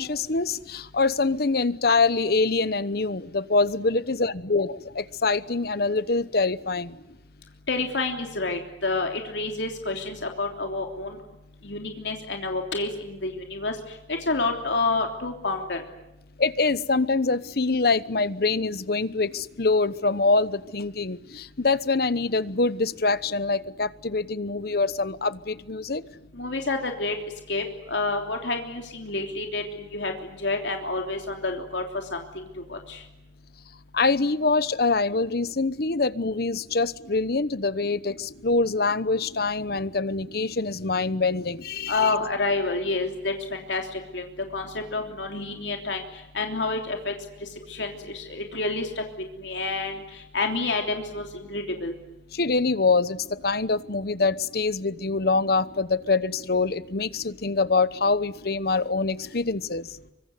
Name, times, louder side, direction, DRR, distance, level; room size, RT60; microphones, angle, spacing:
voice 1, 0.0-7.0 16.4-26.0 33.9-42.1 52.3-59.9, left 3 dB, 60° left, 16 dB, 1.0 m, -25 dB
voice 2, 7.7-11.2 11.6-13.7 14.3-15.8 26.4-27.2 27.5-29.6 29.9-30.1 30.4-31.8 32.1-32.2 32.7-33.0 41.9-43.3 43.7-44.2 44.5-44.7 44.9-46.0 46.3-47.1 47.7-49.0 49.4-49.9 50.3-51.9, left 3 dB, 90° left, 3 dB, 3.3 m, -28 dB
25.5 x 24.5 x 9.5 m, 0.91 s
head